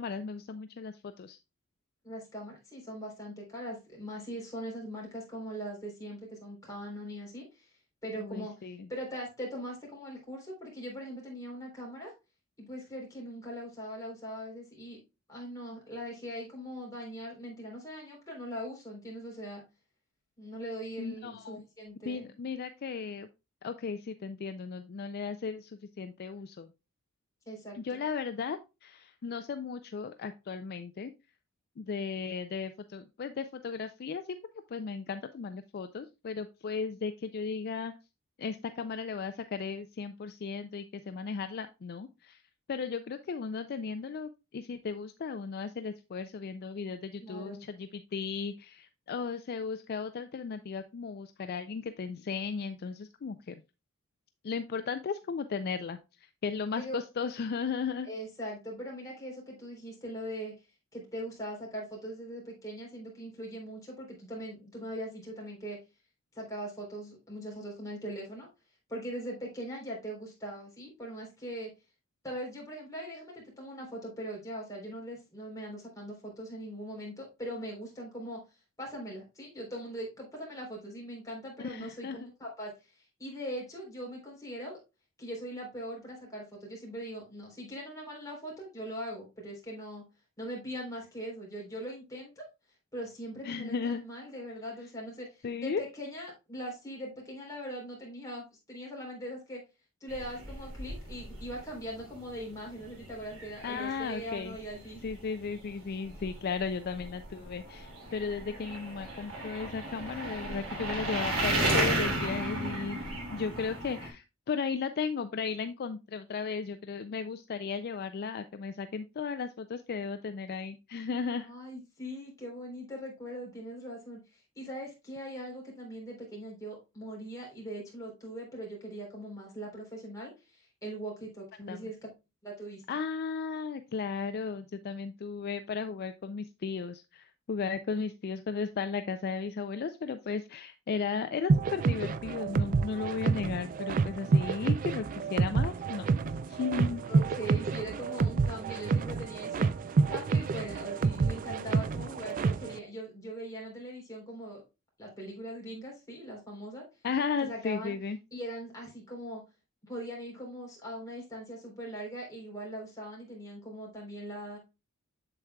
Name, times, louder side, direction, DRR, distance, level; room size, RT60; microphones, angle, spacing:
voice 1, 0.0-1.4 8.2-8.9 21.0-21.6 22.1-23.3 23.6-26.7 27.8-31.1 31.8-34.4 34.7-37.9 38.4-42.4 42.7-53.6 54.4-56.0 56.4-58.1 81.6-82.3 93.4-94.0 95.4-95.8 103.6-104.6 105.0-113.0 113.3-121.5 131.7-131.8 132.9-146.1 146.5-147.0 157.0-158.2, left 5 dB, 50° left, 10 dB, 0.4 m, -35 dB
voice 2, 2.0-7.7 8.0-12.1 12.6-15.0 15.3-19.6 20.4-22.3 27.4-28.0 47.2-47.6 56.8-57.0 58.0-60.5 60.9-65.8 66.3-68.5 68.9-71.7 72.2-78.4 78.8-84.8 85.2-90.0 90.4-92.5 92.9-99.6 100.0-105.0 121.4-132.1 132.4-132.8 137.9-138.0 147.1-149.7 150.1-154.6 155.0-156.9 157.4-157.9 158.3-159.4 159.9-164.6, equal, 15° left, -2 dB, 3.6 m, -41 dB
sound 1, 100.1-114.1, right 1 dB, 85° right, 3.1 m, -35 dB
sound 2, 141.5-152.8, right 4 dB, 40° right, 0.3 m, -29 dB
7.9 x 7.2 x 2.2 m, 0.27 s
head